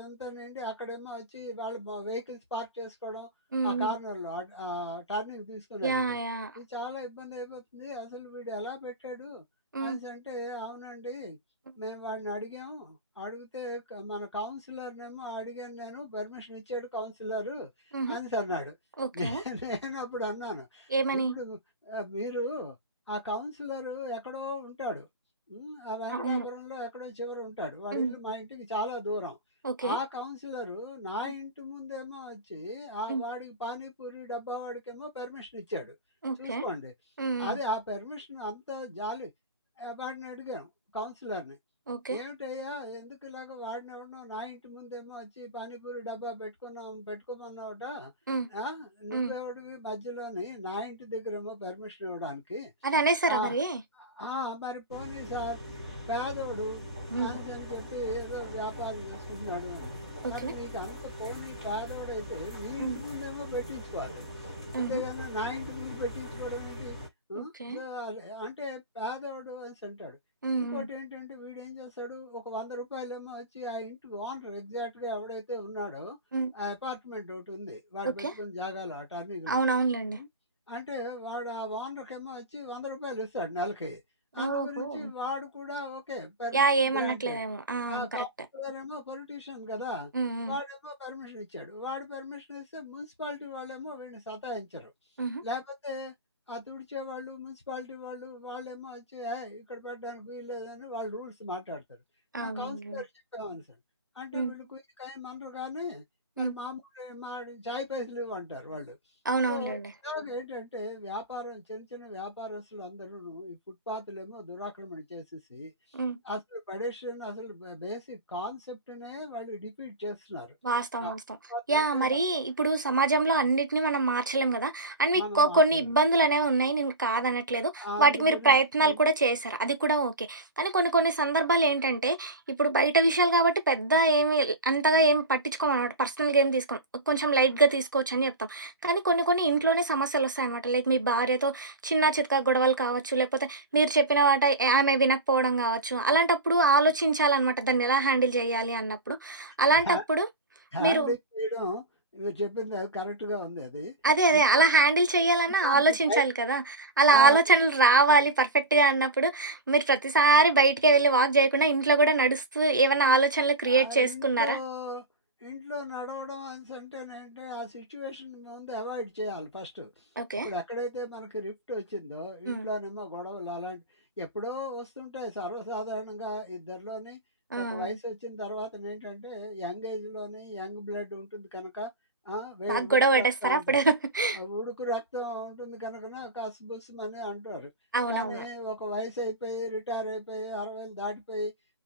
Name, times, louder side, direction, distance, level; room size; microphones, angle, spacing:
voice 1, 0.0-3.3 3.6-6.2 6.6-9.4 9.8-11.4 11.8-18.8 19.1-21.6 21.8-22.8 23.1-25.1 25.5-29.4 29.8-36.0 36.4-36.9 37.4-39.3 39.8-41.6 42.1-48.1 48.5-52.7 53.3-53.5 53.9-55.6 56.1-56.8 57.1-59.9 60.3-64.5 64.8-67.0 67.3-70.2 70.5-76.2 76.5-79.6 80.1-80.3 80.7-84.0 84.3-87.4 87.8-88.3 88.5-90.1 90.4-94.9 95.4-96.1 96.5-101.8 102.4-103.6 104.1-106.0 106.4-109.0 109.5-120.5 121.0-121.1 121.5-122.2 125.1-125.9 127.8-129.0 149.1-149.2 149.8-150.0 150.7-151.8 152.1-153.9 154.3-154.7 155.6-156.2 157.1-157.4 163.6-165.0 165.4-173.8 174.2-177.2 177.5-181.9 182.3-183.8 184.4-187.7 188.1-191.5, left 1 dB, 85° left, 0.5 m, -36 dB
voice 2, 3.5-4.0 5.8-6.5 9.7-10.0 17.9-18.2 19.0-19.4 20.9-21.4 26.1-26.5 27.9-28.2 29.6-30.0 33.1-33.2 36.2-36.6 37.2-37.6 41.9-42.2 48.3-48.5 49.1-49.3 52.8-53.8 57.1-57.4 60.2-60.5 62.8-63.0 64.7-65.0 67.4-67.8 70.4-70.9 76.3-76.5 78.2-78.3 79.5-80.2 84.4-85.1 86.5-88.2 90.1-90.6 95.2-95.4 102.3-103.0 104.3-104.5 106.4-106.5 109.3-109.9 115.9-116.2 120.6-121.2 121.7-150.3 150.8-151.1 154.0-164.6 170.2-170.5 172.5-172.7 177.5-178.0 182.7-184.4 187.9-188.4, right 3 dB, 45° right, 0.4 m, -25 dB
sound 1, 54.9-67.1, equal, 15° left, 0.4 m, -41 dB
2.4 x 2.1 x 2.7 m
figure-of-eight pair, 160°, 14 cm